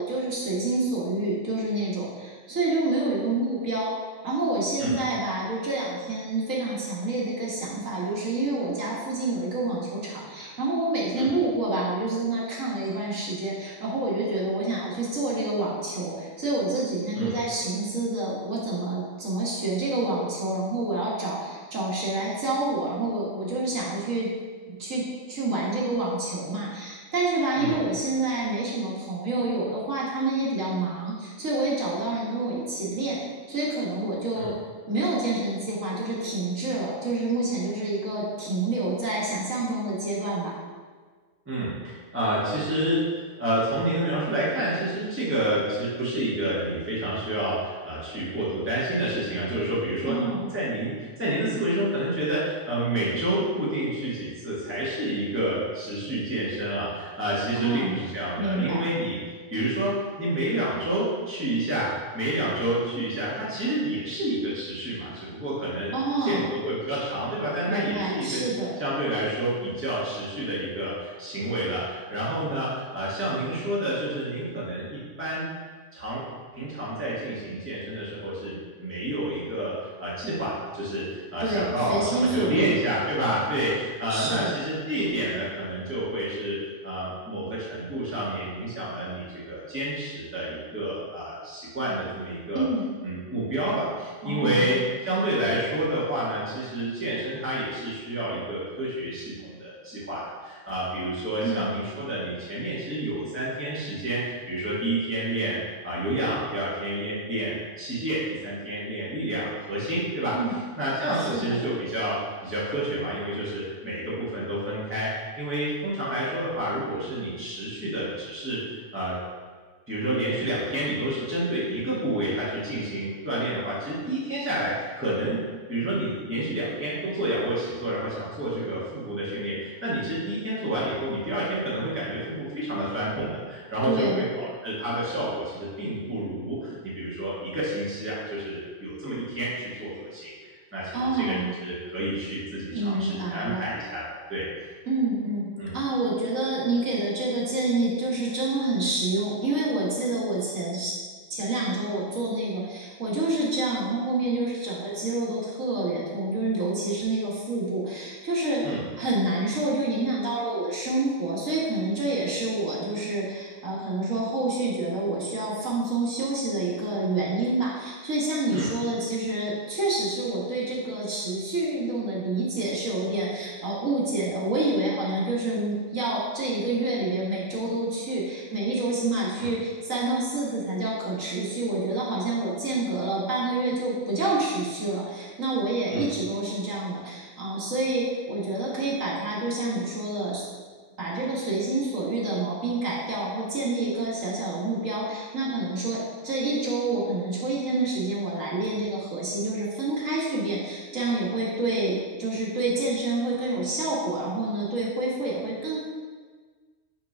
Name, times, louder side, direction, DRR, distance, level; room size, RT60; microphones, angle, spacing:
voice 1, 0.0-3.9 4.2-24.3 24.7-25.0 25.3-33.2 33.5-34.5 34.9-40.5 50.1-50.5 57.6-57.9 58.4-58.8 65.9-66.5 67.6-68.7 81.4-82.7 84.1-84.5 92.5-92.9 94.2-94.8 101.4-101.7 110.3-110.5 111.1-111.6 133.8-134.2 140.9-141.5 142.7-143.6 144.9-145.5 145.7-150.9 151.3-190.4 191.0-196.0 196.2-205.8, right 2 dB, 75° right, -6 dB, 1.9 m, -28 dB
voice 2, 41.4-43.0 43.4-50.3 50.5-59.2 59.5-65.9 66.2-68.4 68.8-75.5 75.9-76.2 76.5-86.6 86.8-92.6 93.0-105.6 105.8-110.3 110.8-119.1 119.9-125.4 125.7-141.4 141.6-144.0 144.3-144.7 145.5-145.7 158.6-158.8 168.5-168.7 179.4-179.5 185.9-186.0, right 1 dB, 10° right, -8 dB, 1.6 m, -29 dB
5.8 x 3.5 x 5.4 m, 1.5 s
omnidirectional pair, 1.4 m